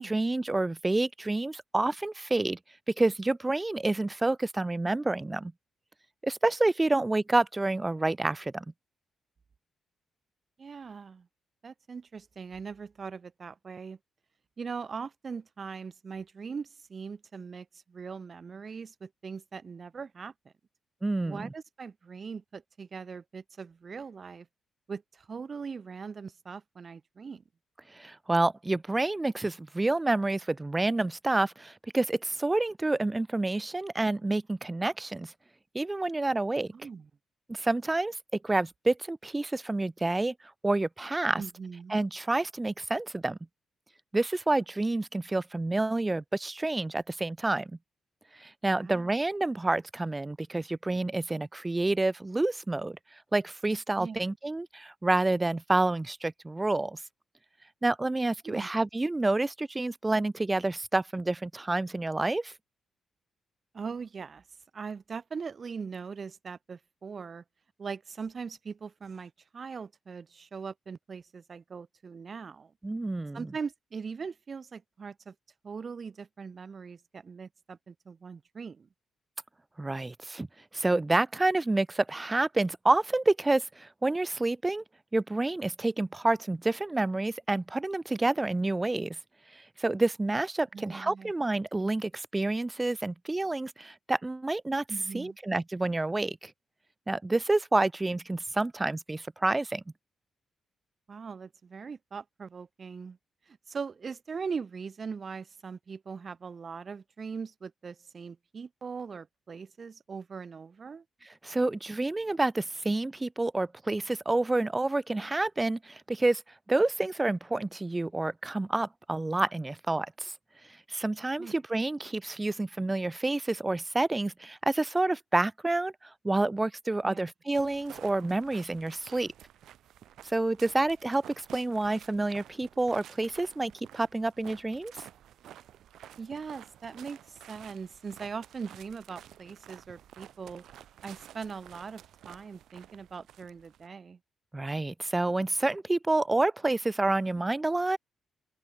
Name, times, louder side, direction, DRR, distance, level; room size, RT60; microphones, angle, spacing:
voice 1, 0.0-2.6 3.0-5.5 6.2-8.6 21.0-21.5 27.9-35.3 35.7-36.7 37.5-38.2 38.4-40.3 40.6-41.4 41.9-43.4 44.1-47.7 48.4-53.0 53.3-57.0 57.8-62.5 72.8-73.5 79.8-80.5 80.7-84.8 85.1-89.2 89.5-94.8 95.1-96.5 97.1-99.8 111.4-116.4 116.7-120.3 120.9-129.3 130.2-134.9 144.5-148.0, right 2 dB, 15° right, 0.3 m, -28 dB
voice 2, 10.6-11.3 11.6-14.0 14.6-20.3 21.2-24.5 24.9-27.4 36.7-37.1 41.4-42.1 48.7-49.1 54.0-54.4 58.4-58.7 63.7-64.4 64.7-67.4 67.8-72.7 73.3-75.3 75.6-78.9 90.7-91.3 94.9-95.4 101.1-103.2 103.5-111.0 121.4-121.5 127.0-127.3 136.2-140.6 141.0-144.2, right 5 dB, 40° right, 1.0 m, -40 dB
sound 1, 127.5-143.9, right 11 dB, 85° right, 4.5 m, -52 dB
open air
cardioid pair, 110°, 0 cm